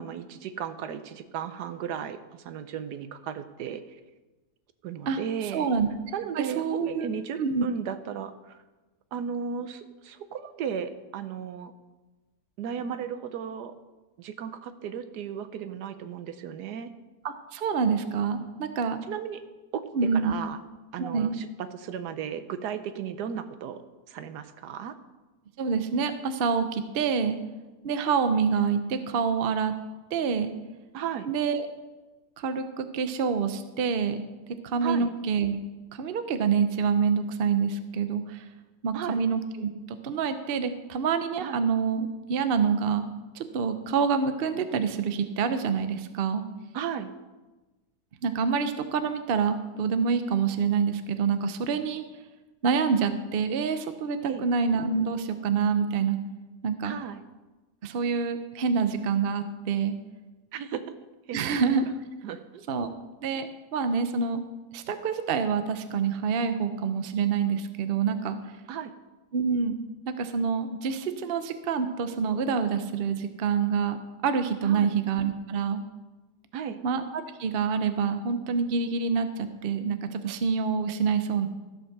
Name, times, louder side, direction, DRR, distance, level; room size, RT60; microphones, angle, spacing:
voice 1, 0.0-4.0 4.8-5.7 6.1-8.6 9.1-11.7 12.6-13.7 14.2-16.9 19.1-19.4 19.7-20.6 20.9-23.8 24.1-24.9 30.9-31.3 34.8-35.1 38.9-39.2 41.4-41.6 46.7-47.1 54.2-54.4 56.8-57.2 60.5-60.9 61.3-61.6 62.2-62.6 68.7-68.9 74.6-75.0 76.5-76.8, right 8 dB, 75° right, 11 dB, 1.2 m, -35 dB
voice 2, 5.5-5.9 6.3-7.1 7.4-7.6 17.2-19.0 19.9-20.3 21.0-21.4 25.6-27.4 27.8-29.7 30.1-30.5 31.3-31.7 32.4-34.2 34.5-35.6 35.9-38.4 38.8-43.1 43.3-46.4 48.2-52.0 52.6-56.2 56.6-57.0 57.8-60.0 61.3-61.9 62.7-62.9 63.2-64.4 64.7-68.4 69.3-69.8 70.1-75.8 76.8-81.5, right 6 dB, 50° right, 9 dB, 0.7 m, -27 dB
14.0 x 5.3 x 6.5 m, 1.2 s
omnidirectional pair, 1.8 m